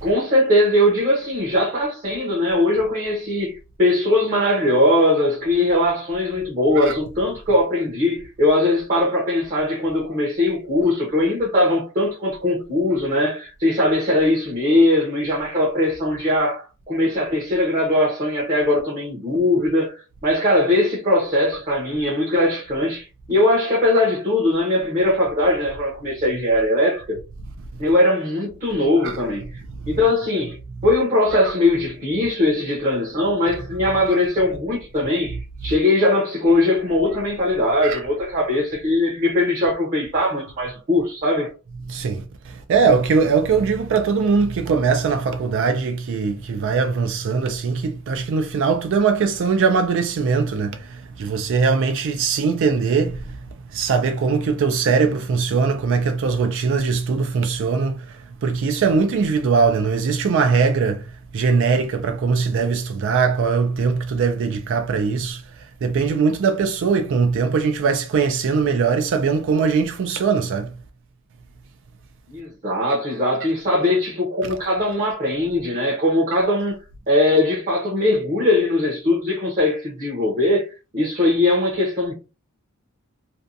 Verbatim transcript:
Com certeza, eu digo assim, já está sendo, né? Hoje eu conheci pessoas maravilhosas, criei relações muito boas, o tanto que eu aprendi, eu às vezes paro para pensar de quando eu comecei o curso, que eu ainda estava um tanto quanto confuso, né? Sem saber se era isso mesmo, e já naquela pressão de ah, comecei a terceira graduação e até agora estou meio em dúvida. Mas, cara, ver esse processo para mim é muito gratificante. E eu acho que, apesar de tudo, na minha primeira faculdade, né, quando eu comecei a engenharia elétrica, eu era muito novo também. Então, assim, foi um processo meio difícil esse de transição, mas me amadureceu muito também. Cheguei já na psicologia com uma outra mentalidade, uma outra cabeça que me permitiu aproveitar muito mais o curso, sabe? Sim. É, é o que eu, é o que eu digo para todo mundo que começa na faculdade, que, que vai avançando, assim, que acho que no final tudo é uma questão de amadurecimento, né? De você realmente se entender, saber como que o teu cérebro funciona, como é que as tuas rotinas de estudo funcionam, porque isso é muito individual, né? Não existe uma regra genérica para como se deve estudar, qual é o tempo que tu deve dedicar para isso. Depende muito da pessoa e com o tempo a gente vai se conhecendo melhor e sabendo como a gente funciona, sabe? Exato, exato. E saber, tipo, como cada um aprende, né? Como cada um, é, de fato, mergulha ali nos estudos e consegue se desenvolver. Isso aí é uma questão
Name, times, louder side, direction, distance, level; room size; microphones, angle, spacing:
voice 1, 0.0-27.0 27.8-29.5 29.9-30.6 30.8-41.5 72.3-76.7 77.1-80.6 80.9-82.1, left 1 dB, 35° right, 0.8 m, -20 dB
voice 2, 41.9-53.2 53.7-58.2 58.4-61.0 61.3-65.4 65.8-70.7, right 5 dB, 60° right, 0.3 m, -21 dB
2.6 x 2.2 x 2.6 m
head